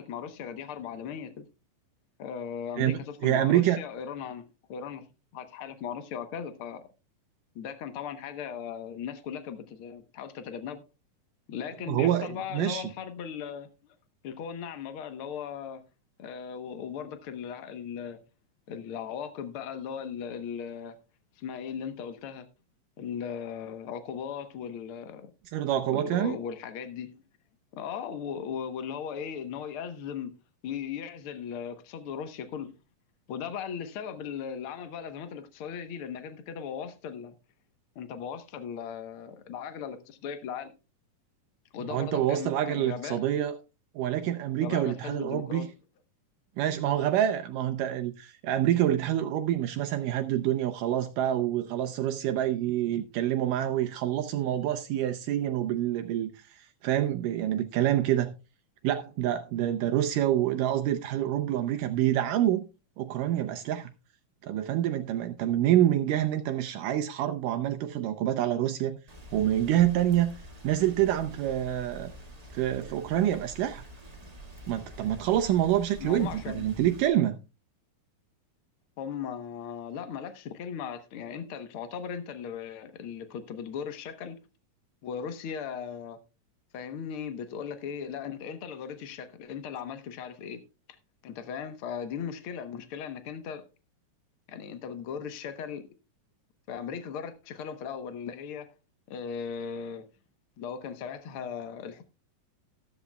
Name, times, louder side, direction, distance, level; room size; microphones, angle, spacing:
voice 1, 0.0-1.5 2.2-4.4 4.7-5.1 5.3-6.8 7.5-10.8 11.5-13.9 14.2-15.8 16.2-18.2 18.7-21.0 21.4-22.5 23.0-25.3 25.9-27.2 27.7-30.3 30.6-32.7 33.3-37.3 37.9-40.7 41.7-43.2 44.6-45.7 76.0-76.7 79.0-84.4 85.0-86.2 86.7-90.6 91.2-93.6 94.5-95.9 96.7-98.7 99.1-100.1 100.6-102.0, left 7 dB, 80° left, 1.2 m, -38 dB
voice 2, 2.8-3.8 11.9-12.9 25.5-26.4 41.9-43.6 44.0-45.7 46.6-58.3 58.8-62.6 63.0-63.9 64.4-69.0 69.3-70.3 70.6-72.1 72.5-73.8 74.7-77.4, right 12 dB, 80° right, 2.2 m, -27 dB
Rain, 69.1-77.1, equal, 55° right, 0.4 m, -47 dB
13.5 x 13.0 x 2.2 m
omnidirectional pair, 4.0 m